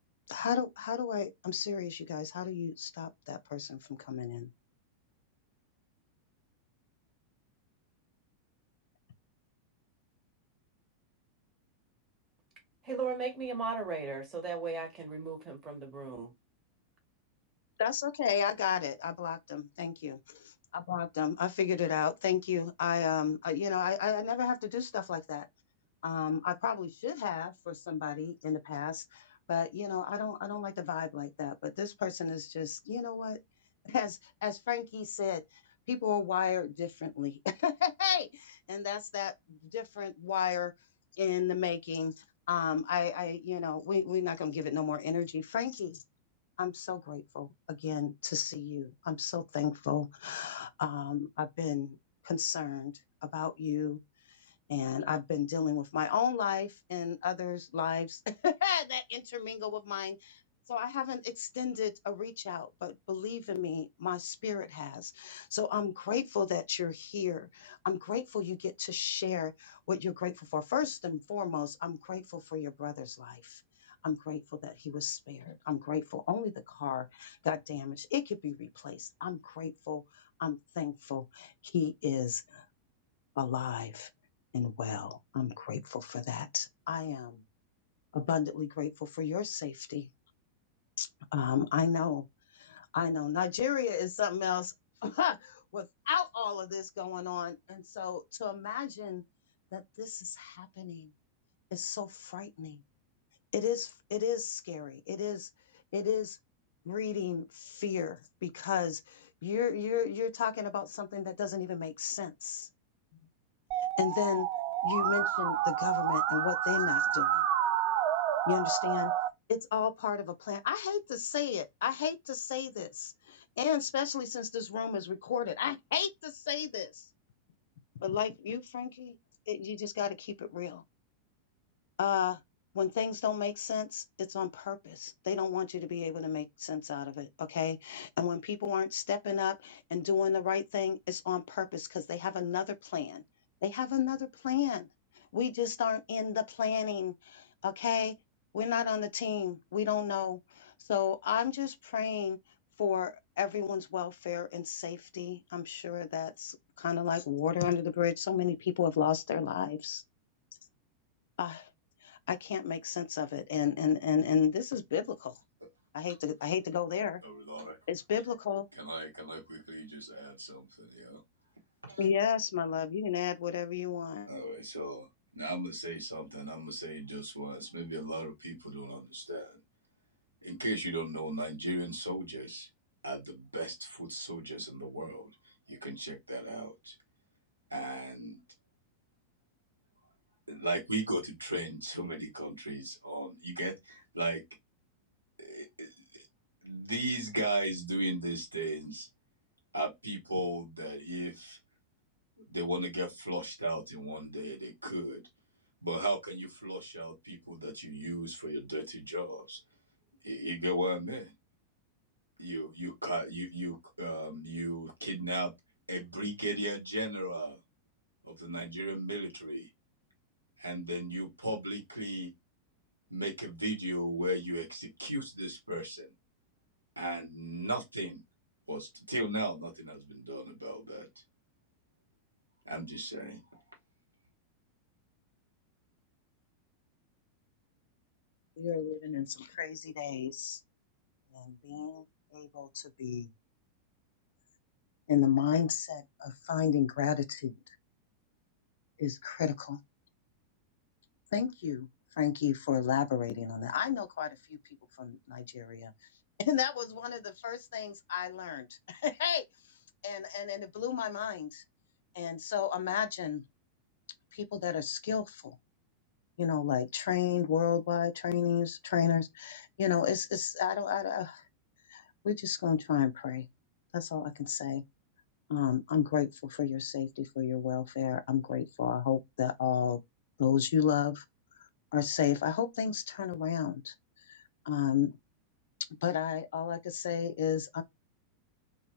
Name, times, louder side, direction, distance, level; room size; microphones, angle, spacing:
voice 1, 0.3-4.5 17.8-20.2 20.7-25.5 26.0-33.4 33.8-35.4 35.9-40.7 41.2-42.1 42.5-46.0 46.6-52.0 52.2-52.9 53.2-54.0 54.7-60.4 60.7-73.6 74.0-80.0 80.4-82.6 83.4-84.1 84.5-87.4 88.1-90.1 91.0-92.3 92.6-94.7 95.0-99.2 99.7-101.1 101.7-102.8 103.5-105.5 105.9-106.4 106.9-112.7 114.0-114.5 114.8-117.4 118.5-119.1 119.5-127.1 128.0-129.1 129.5-130.8 132.0-132.4 132.7-143.2 143.6-144.9 145.3-148.2 148.5-152.4 152.8-160.0 161.4-161.7 162.0-165.3 165.9-167.2 167.9-168.7 172.0-174.3 238.6-240.6 241.3-242.0 242.3-243.3 245.1-247.5 249.0-249.8 251.3-251.9 252.2-254.4 255.0-255.9 256.4-259.4 260.0-261.6 262.1-263.4 264.3-265.6 266.4-271.4 271.9-273.5 273.9-274.8 275.5-280.0 280.4-281.2 281.9-283.9 284.3-284.4 284.7-285.2 286.0-287.8, left 8 dB, 60° left, 0.3 m, -32 dB
voice 2, 12.8-16.3, right 4 dB, 25° right, 1.2 m, -36 dB
Musical instrument, 113.7-119.3, right 11 dB, 45° right, 0.3 m, -29 dB
voice 3, 167.2-167.8 168.7-171.2 171.8-172.0 174.3-175.1 175.3-179.6 180.4-182.7 183.0-185.3 185.7-186.9 187.7-188.4 190.5-194.4 195.4-196.2 196.6-199.1 199.7-201.6 202.5-205.2 205.8-209.6 210.2-211.3 212.4-215.5 215.9-217.6 218.2-219.7 220.6-222.3 223.1-226.1 227.0-228.2 228.7-231.1 232.6-233.4, right 1 dB, 85° right, 1.0 m, -36 dB
3.0 x 2.3 x 2.7 m
figure-of-eight pair, 90°, 0 cm